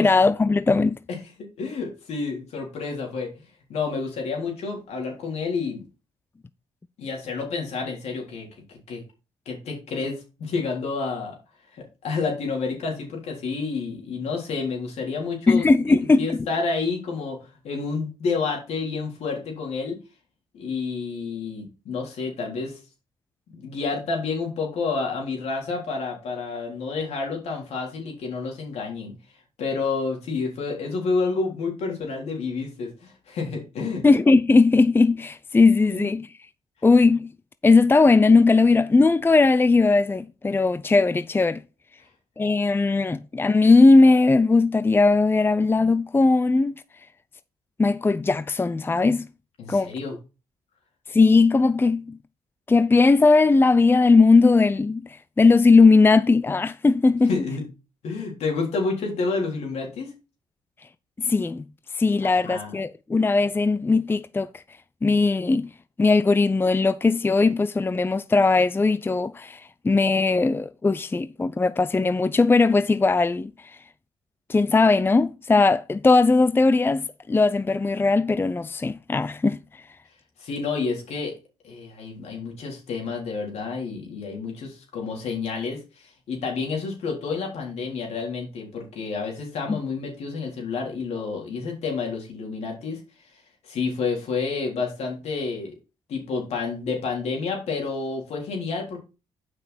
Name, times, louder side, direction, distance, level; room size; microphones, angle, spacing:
voice 1, 0.0-1.0 15.5-16.2 34.0-36.3 36.8-37.3 37.6-41.6 42.4-46.8 47.8-49.3 49.7-49.9 51.1-52.2 52.7-55.0 55.4-57.3 61.2-61.6 62.0-64.5 65.0-65.7 66.0-73.5 74.5-79.6 89.7-89.8, left 3 dB, 20° left, 0.5 m, -18 dB
voice 2, 1.1-3.4 3.7-5.8 7.0-9.0 9.5-11.4 11.7-20.0 20.5-22.8 23.5-29.1 29.6-34.0 35.9-36.1 43.1-43.2 49.6-50.1 57.3-57.7 58.0-60.1 62.2-62.8 80.4-81.3 81.6-93.0 93.6-95.8 96.1-99.0, left 4 dB, 70° left, 3.7 m, -29 dB
8.0 x 5.7 x 4.3 m
supercardioid pair, 65°, 11 cm